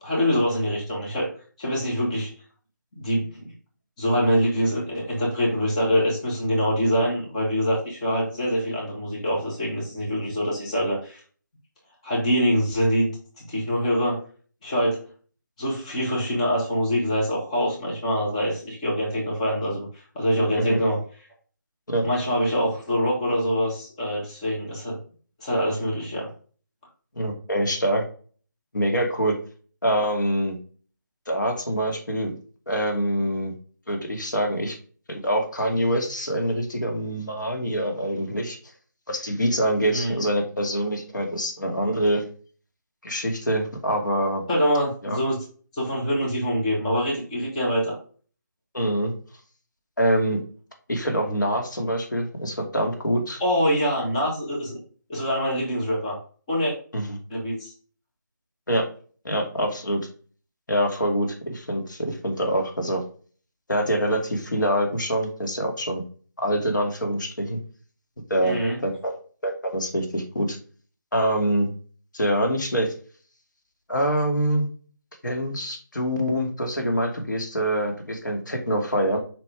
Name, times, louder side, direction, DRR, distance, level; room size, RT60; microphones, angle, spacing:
voice 1, 0.0-1.3 1.6-2.3 3.0-3.5 4.0-11.2 12.0-13.1 13.4-14.2 14.6-15.0 15.6-21.0 22.0-25.0 25.4-26.3 39.9-40.1 44.5-45.4 45.7-47.9 53.4-54.8 55.1-56.2 56.5-56.7 57.3-57.7 68.4-68.8, equal, 20° left, -4 dB, 1.7 m, -24 dB
voice 2, 27.2-28.0 28.7-29.4 29.8-30.6 31.3-32.3 32.7-33.5 33.9-34.8 35.1-38.6 39.1-42.2 43.0-44.4 45.0-45.2 48.7-49.1 50.0-50.4 50.9-53.4 56.9-57.0 58.7-58.9 59.2-60.0 60.7-63.0 63.7-66.0 66.4-67.6 68.3-70.6 71.1-71.7 72.1-72.9 73.9-74.7 75.2-79.2, equal, 70° left, 3 dB, 2.4 m, -25 dB
5.8 x 4.9 x 3.4 m, 0.41 s
figure-of-eight pair, 170°, 10 cm